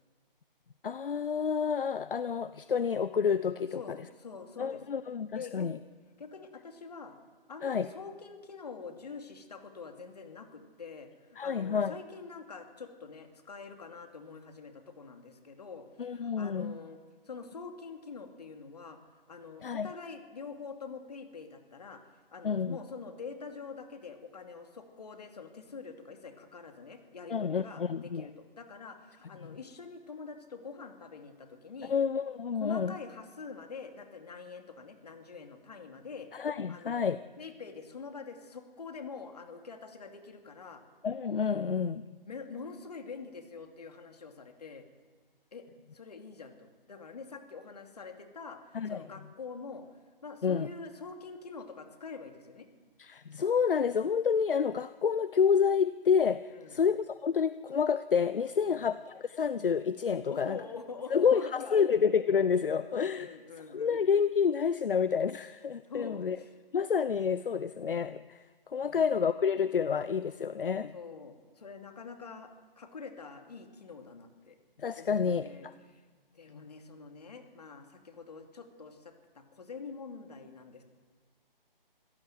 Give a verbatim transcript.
ああ、あの、人に送る時とかですか？そうそうそうです。うんうんうん、確で、かに。逆逆に私は、あんまりはい。送金機能を重視したことは全然なくって、あの、はいはい。最近なんかちょっとね、使えるかなと思い始めたとこなんですけど、うあん。の、その送金機能っていうのは、あの、おはい。互い両方とも PayPay だったら、あの、もううん。そのデータ上だけでお金を速攻で、その手数料とか一切かからずね、やり取りうんうんうんうん。ができると。だから、あの、一緒に友達とご飯食べに行った時に、うんうんうんうん。細かい端数まで、だって何円とかね、何十円の単位まで、はいあの、はい。ペイペイでその場で速攻でもう、あの、受け渡しができるから、うんうあの、んうん。め、ものすごい便利ですよっていう話をされて、え、それいいじゃんと。だからね、さっきお話しされてた、そのはい。学校も、まあそういうん。う送金機能とか使えばいいですよね。そうなんですよ。本当にあの学校の教材って、うん。それこそ本当に細かくて、おー。にせんはっぴゃくさんじゅういちえんとか、なんか、すごいおー、端数で出てくるんですよ。うんうそんなん現金ないしなみたいな。うん。なので、まさにそうですね。細かいのが送れるっていうのはいいですよね。そう、それなかなか隠れたいい機能だなって思っ確かに。て、でもね、そのね、まあ先ほどちょっとおっしゃってた小銭問題なんです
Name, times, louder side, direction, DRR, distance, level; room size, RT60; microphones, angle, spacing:
voice 1, 0.8-4.0 4.6-5.8 7.6-7.9 11.4-11.9 16.0-16.7 19.6-19.9 22.4-22.8 27.3-28.3 29.4-29.5 31.9-32.9 36.3-37.2 41.0-42.1 48.7-49.0 50.4-50.7 53.0-60.6 61.1-63.4 63.7-66.4 66.7-70.9 74.8-75.5 76.5-76.7, left 6 dB, 65° left, 14 dB, 0.8 m, -29 dB
voice 2, 3.7-4.8 5.3-5.7 6.2-7.1 7.5-17.0 17.2-19.0 19.3-22.0 22.3-32.0 32.5-36.3 36.7-37.1 37.4-40.8 42.2-44.9 45.5-45.7 45.9-49.8 50.2-52.7 56.5-56.8 58.6-58.9 60.3-61.9 62.8-64.0 65.9-66.5 68.8-69.1 70.9-72.5 72.8-74.6 75.0-76.0 76.3-80.8, left 5 dB, 45° left, 5 dB, 2.7 m, -45 dB
25.5 x 16.5 x 7.9 m, 1.5 s
hypercardioid pair, 175°, 29 cm